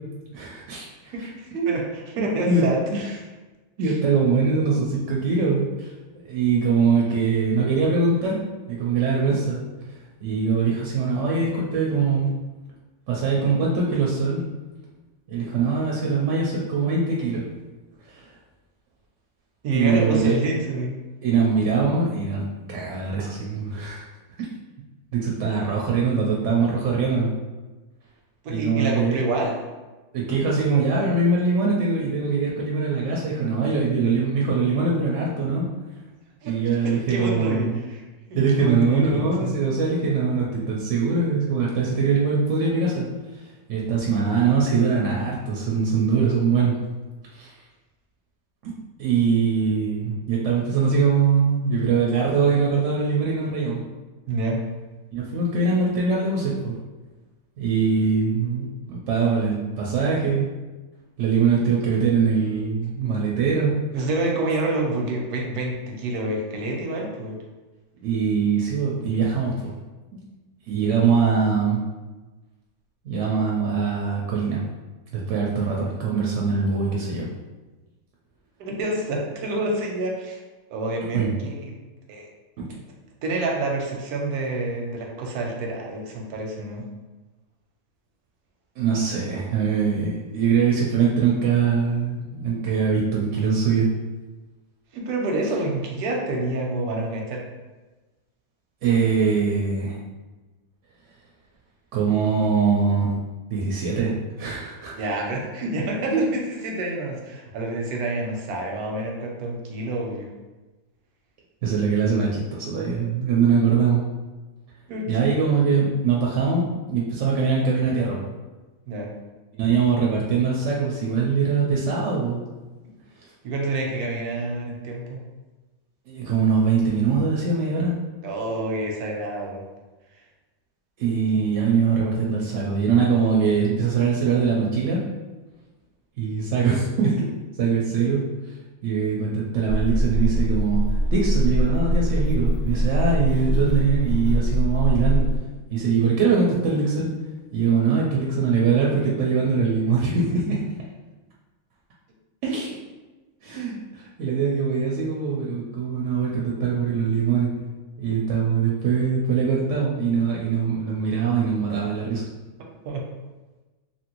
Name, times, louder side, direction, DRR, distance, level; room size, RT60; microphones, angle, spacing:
voice 1, 0.3-1.8 2.2-2.6 2.9-3.0 3.8-9.6 9.9-12.3 13.1-14.4 15.3-17.4 18.0-18.3 19.7-20.3 21.2-22.4 22.7-24.1 24.4-24.5 25.1-27.4 28.5-29.2 30.1-35.7 36.4-37.8 38.3-43.1 43.3-46.8 47.3-47.5 48.6-48.7 49.0-53.8 55.1-56.8 57.6-60.5 61.2-64.1 68.0-69.7 70.7-71.8 73.0-74.6 75.1-77.3 81.1-81.3 82.6-82.7 88.8-93.9 98.8-100.0 101.9-103.1 103.5-105.0 106.1-106.3 111.6-114.0 115.1-118.2 119.5-122.4 123.2-123.3 126.1-127.9 131.0-135.0 136.2-137.3 137.6-140.8 141.1-145.3 145.7-147.1 147.5-150.6 152.4-152.8 153.4-157.5 158.0-162.2, right 5 dB, 65° right, -3 dB, 0.8 m, -22 dB
voice 2, 2.2-3.2 3.8-3.9 19.6-21.0 28.4-29.6 36.4-36.5 36.8-38.0 38.3-39.5 54.3-54.6 63.9-67.4 78.6-80.4 80.7-81.8 82.1-82.2 82.6-82.7 83.2-86.8 94.9-97.4 104.9-106.2 106.6-110.3 114.9-115.1 117.2-117.5 118.9-119.1 123.4-125.2 128.2-129.6 162.8-163.0, right 2 dB, 90° right, 0 dB, 1.1 m, -27 dB
sound 1, 139.6-145.4, equal, 80° left, 0.5 m, -22 dB
2.9 x 2.6 x 2.9 m, 1.2 s
omnidirectional pair, 1.6 m